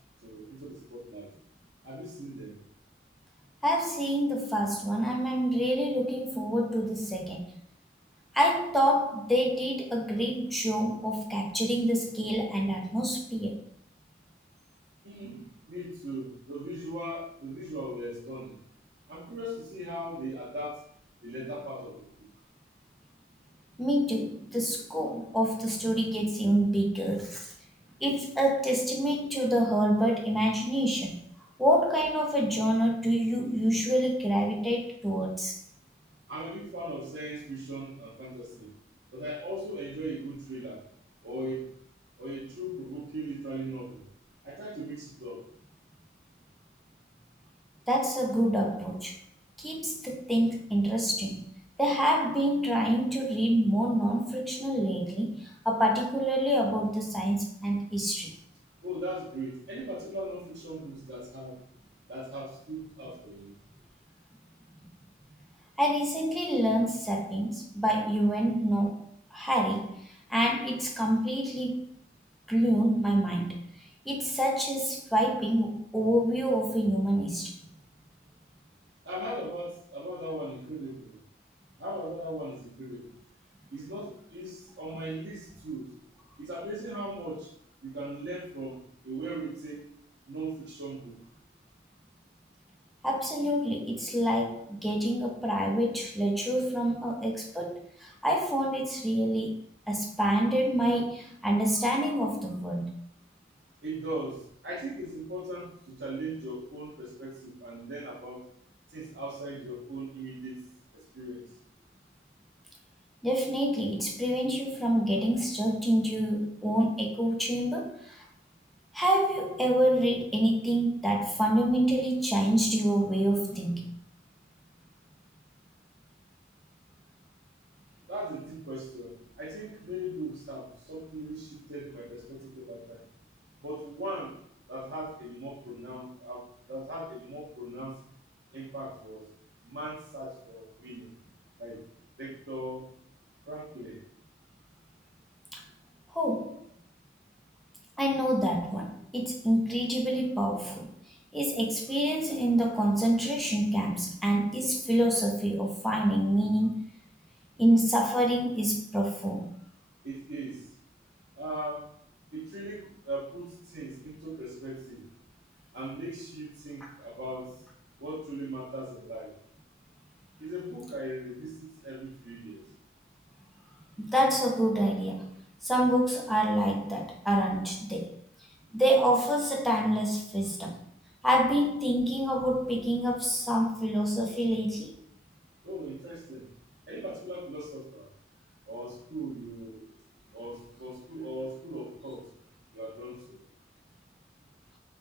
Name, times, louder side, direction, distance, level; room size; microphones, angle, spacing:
voice 1, 0.2-1.3 1.8-2.6 15.0-18.5 19.1-20.8 21.2-22.1 36.3-38.7 39.1-40.8 41.2-41.7 42.2-44.1 44.4-45.4 58.8-61.6 62.1-63.5 79.0-81.2 81.8-83.1 83.7-85.9 86.4-87.5 87.8-88.8 89.0-89.8 90.3-91.2 103.8-108.4 108.9-110.6 110.9-111.4 128.1-133.0 133.6-134.4 134.7-138.0 138.5-139.3 139.6-141.1 141.6-141.8 142.2-142.9 143.5-144.0 160.0-160.6 161.4-161.9 162.3-165.0 165.7-167.5 168.0-169.3 170.4-172.6 185.6-186.5 186.9-188.1 188.7-189.9 190.3-192.2 192.7-193.4, right 1 dB, 80° right, 1.1 m, -39 dB
voice 2, 3.6-7.6 8.3-13.6 23.8-27.5 28.0-31.2 31.6-35.6 47.9-49.2 49.6-51.5 51.8-58.4 65.8-71.8 72.5-73.7 74.1-77.6 93.0-99.6 99.9-102.9 113.2-118.2 118.9-123.9 145.5-145.6 146.1-146.6 148.0-150.9 151.3-156.8 157.6-159.5 173.9-175.3 175.6-178.2 178.7-180.8 181.2-185.0, equal, ahead, 0.5 m, -27 dB
3.6 x 3.5 x 2.6 m
head